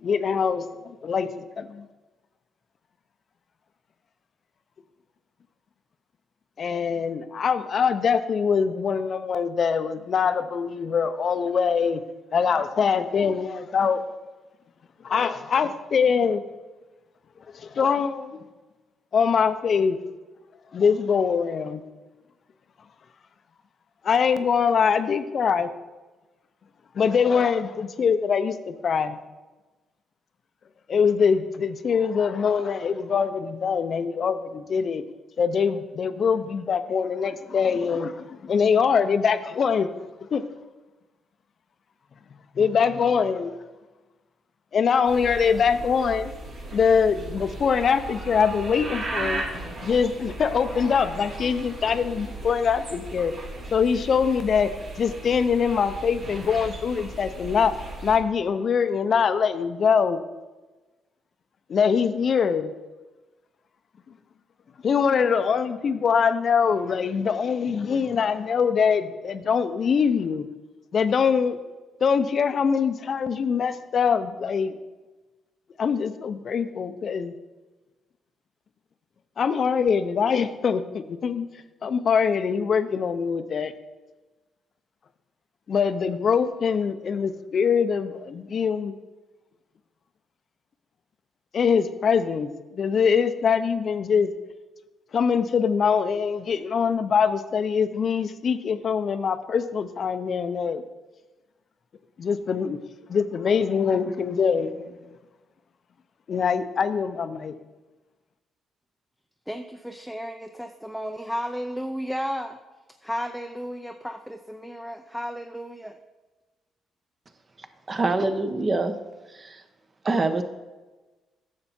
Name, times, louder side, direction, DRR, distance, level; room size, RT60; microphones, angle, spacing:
voice 1, 0.0-1.3 1.6-1.9 6.6-12.0 12.3-14.0 15.0-16.4 17.5-18.4 19.1-20.0 20.7-21.8 24.0-25.7 26.9-29.2 30.9-35.0 35.4-39.9 40.3-40.4 42.6-43.5 44.7-46.3 46.7-49.4 49.8-53.3 53.7-54.7 55.0-57.7 58.0-60.2 61.7-62.7 64.8-70.5 70.9-71.6 72.0-74.7 75.8-77.3 79.4-81.5 81.8-83.7 85.7-88.9 91.5-94.3 95.1-100.8 102.2-102.8 103.1-104.8 106.3-107.5, left 6 dB, 50° left, 11 dB, 0.5 m, -23 dB
sound 1, 45.0-58.2, right 2 dB, 60° right, 3.2 m, -36 dB
voice 2, 109.5-112.6 113.0-116.0, equal, ahead, 5 dB, 0.5 m, -33 dB
voice 3, 117.9-118.9 119.3-119.6 120.0-120.4, right 3 dB, 35° right, 8 dB, 0.8 m, -25 dB
9.8 x 6.8 x 4.2 m, 1.2 s
cardioid pair, 90°, 0 cm